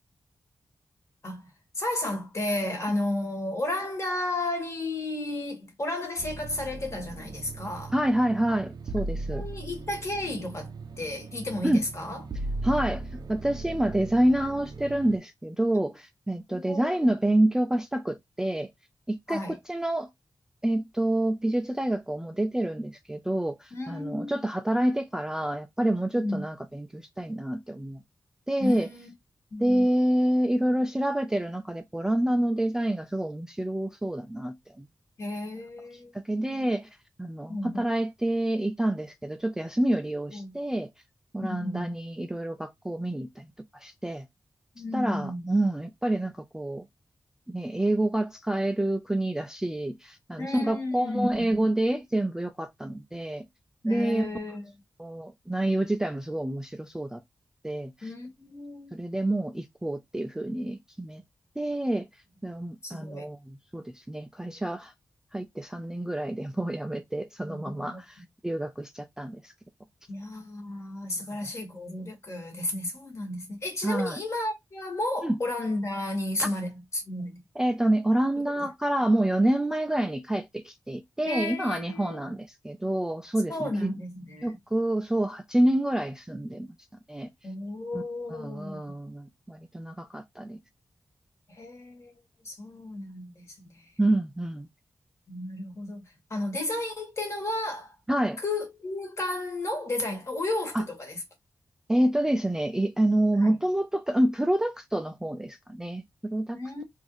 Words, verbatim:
あ、サイさんって、あの、オランダに、オランダで生活されてたじゃないですか。はいはいはい、そうです。ここに行った経緯とかって聞いてもいいですうん。か？はい。私今デザイナーをしてるんですけど、えっと、デザインの勉強がしたくって、一回こっはい。ちの、えっと、美術大学をもう出てるんですけど、うーあの、ちょっとん。働いてから、やっぱりもうちょっとなんか勉強したいなって思って、うん。で、いろいろ調べてる中で、オランダのデザインがすごい面白そうだなって思っへえ。きっかけで、あの、うん。働いていたんですけど、ちょっと休みを利用うん。して、オうん。うランダん。にいろいろ学校を見に行ったりとかして、そしうたら、ん。うん、やっぱりなんかこう、ね、英語が使える国だし、あうの、その学校も英ん。語で全部良かったので、へで、やっぱえ。その内容自体もすごい面白そうだって、うん。それでもう行こうっていうふうに決めて、ですごい。あの、そうですね、会社入ってさんねんぐらいでもう辞めて、そのまま留学しちゃったんですけど。いやー、素晴らしい行動力ですね。そうなんですね。え、ちなみには今い。うん。もオランダに住まれ、住まれてるえっとね、オランダからもうよねんまえぐらいに帰ってきていて、今は日本なんですけど、そうですね、結そうなんですね。局、そう、はちねんぐらい住んでましたね。おうんー。うんうん、割と長かったです。へえ、そうなんですね。うんうん。なるほど。あの、デザインってのは、はい。空空間のデザイン、お洋服あとかですか？えーとですね、い、あの、はい。もともとププロダクトの方ですかね。プロダクト。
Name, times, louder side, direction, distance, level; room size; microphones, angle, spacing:
voice 1, 1.7-7.9 9.3-12.2 16.5-17.1 19.3-19.6 23.7-24.5 26.1-26.4 28.6-29.1 29.5-29.8 35.2-36.1 36.4-36.7 37.5-37.8 40.3-40.5 41.4-41.9 44.7-45.5 50.4-51.5 53.9-54.6 58.0-58.9 62.8-63.3 67.4-68.0 70.1-77.4 78.6-78.7 81.2-82.2 83.5-84.6 87.4-88.9 91.5-92.1 92.4-93.9 95.3-96.0 96.3-98.0 98.4-101.2 103.3-103.6 106.5-106.8, left 2 dB, 40° left, 1.5 m, -33 dB
sound 1, 6.2-15.2, right 2 dB, 70° right, 0.5 m, -38 dB
voice 2, 7.9-9.5 11.6-11.8 12.6-18.7 19.1-20.1 20.6-28.0 28.5-28.9 29.6-34.9 36.1-36.9 37.2-40.9 41.3-43.5 43.7-44.3 44.9-46.8 47.5-53.4 53.8-54.3 55.0-57.2 57.6-58.1 58.9-61.2 61.6-62.1 62.4-64.9 65.3-69.5 71.2-71.5 73.8-74.2 75.2-75.4 76.4-76.5 77.6-83.9 84.4-86.7 87.1-87.3 87.9-88.0 88.3-90.6 94.0-94.7 98.1-98.4 100.7-100.8 101.9-106.8, right 1 dB, 10° right, 0.3 m, -28 dB
3.7 x 2.5 x 3.0 m
wide cardioid pair, 110°, 7 cm